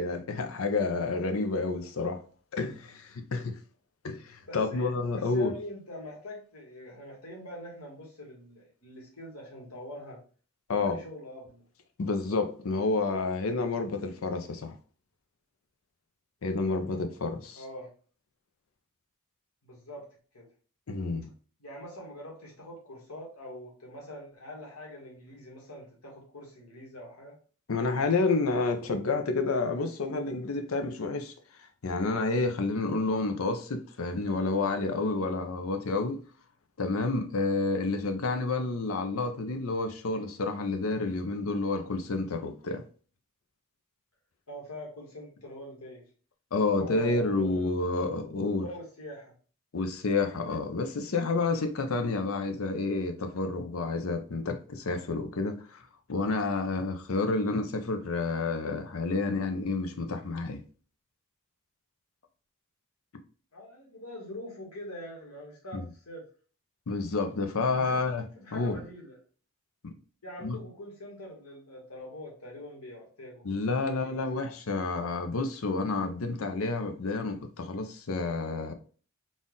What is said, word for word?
حاجة غريبة أوي الصراحة. بس طب ما بس أقول. يعني انت محتاج ت- احنا محتاجين بقى ان احنا نبص لل- للسكيلز عشان نطورها ونلاقي اه، شغل افضل. بالظبط، ما هو هنا مربط الفرس يا صاحبي، هنا مربط الفرس. اه، بالظبط كده. مم. يعني مثلا ما جربتش تاخد كورسات او ت- مثلا اقل حاجه الانجليزي، مثلا تاخد كورس انجليزي او حاجه؟ ما انا حاليا اتشجعت كده. بص والله الانجليزي بتاعي مش وحش، يعني انا ايه، خلينا نقول له هو متوسط فاهمني، ولا هو عالي قوي ولا واطي قوي. تمام. آه اللي شجعني بقى على اللقطة دي اللي هو الشغل الصراحة اللي داير اليومين دول اللي هو الكول سنتر وبتاع. اه، فعلا كول سنتر هو اللي داير. اه هو داير و... هو والسياحه. والسياحة. اه بس السياحة بقى سكة تانية بقى، عايزة ايه، تفرغ بقى، عايزة انك تسافر وكده. وانا خيار اللي انا اسافر آه، حاليا يعني ايه مش متاح معايا. اه، عادي بقى ظروف وكده، يعني ما مش هتعرف تسافر. بالظبط ف بس ممكن نشوف حاجه أوه. بديله. في عندكم كول سنتر للطلبات تقريبا بيحتاجوا. لا لا لا وحشة. بص وانا قدمت عليها مبدئيا وكنت خلاص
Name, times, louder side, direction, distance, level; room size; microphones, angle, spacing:
voice 1, 0.0-2.2 2.5-3.6 4.0-5.6 10.7-11.0 12.0-14.7 16.4-17.6 20.9-21.3 27.7-31.3 31.8-36.2 36.8-42.8 46.5-48.6 49.7-60.6 65.7-65.8 66.9-68.3 68.5-68.8 69.8-69.9 70.4-70.6 73.4-78.7, left 3 dB, 70° left, 0.6 m, -29 dB
voice 2, 4.4-10.2 10.7-11.6 17.5-17.9 19.6-20.1 20.3-20.5 21.6-27.4 44.5-46.1 46.7-47.8 48.6-49.3 63.5-66.2 67.7-68.0 68.3-69.2 70.2-74.2, left 1 dB, 90° left, 1.6 m, -44 dB
4.1 x 2.4 x 3.8 m
head